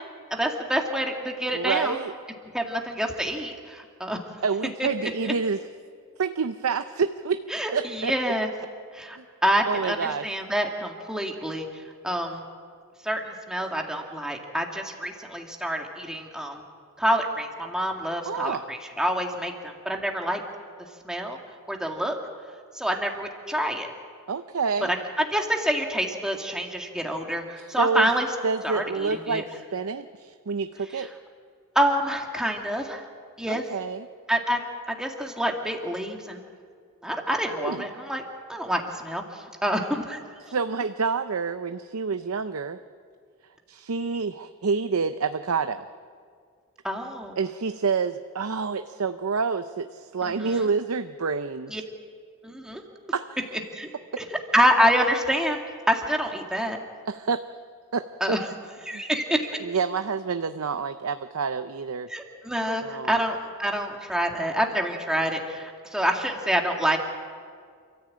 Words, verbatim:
And that's the best way to to get it down Right? if you have nothing else to eat. Uh And we tried to eat it as freaking fast as we Yes. could. I Oh can my gosh. understand that completely. Um, certain smells I don't like. I just recently started eating, um, collard greens. My mom loves collard Oh. greens. She'd always make them, but I never liked the smell or the look, so I never would try it. But Okay. I I guess they say your taste buds change as you get older, so I So is finally does it started look eating it. like spinach when you cook it? Um, kind of. Yes. Okay. I I I guess there's, like, big leaves, and I d I didn't want it. Hmm. I'm like, "I don't like the smell." Um So my daughter, when she was younger, she hated avocado. Oh. And she says, "Oh, it's so gross. It's slimy Mhm. lizard brains." Ye Mhm. I I understand. I still don't eat that. Uh Yeah, my husband does not like avocado either. No, I So don't I don't try that. I've never even tried it, so I shouldn't say I don't like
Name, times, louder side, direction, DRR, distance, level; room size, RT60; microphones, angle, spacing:
voice 1, 0.3-2.0 2.5-4.2 4.8-5.3 7.5-8.5 8.9-9.2 9.4-11.7 12.0-12.4 13.0-16.6 17.0-20.4 21.0-21.4 21.7-22.2 22.7-23.9 24.9-28.3 28.6-29.4 31.0-31.1 31.8-33.0 33.4-33.6 34.3-34.6 34.9-36.4 37.0-38.2 38.5-40.2 46.8-47.4 50.2-50.6 51.7-51.8 52.4-52.8 53.7-53.9 54.2-54.3 54.5-55.6 55.9-56.8 58.2-58.4 58.9-59.4 62.1-67.0, equal, 5° right, 1 dB, 2.1 m, -27 dB
voice 2, 1.5-2.1 4.4-5.6 6.2-7.4 7.7-8.1 9.7-10.3 18.3-18.6 24.3-24.9 27.6-28.1 28.4-29.4 29.7-31.1 33.5-34.1 37.5-37.9 40.5-42.8 43.7-45.9 47.4-51.7 53.1-53.4 57.1-57.4 57.9-58.4 58.9-59.0 59.6-62.1 62.8-63.2, right 5 dB, 80° right, 9 dB, 0.6 m, -28 dB
28.0 x 14.0 x 8.6 m, 2.1 s
head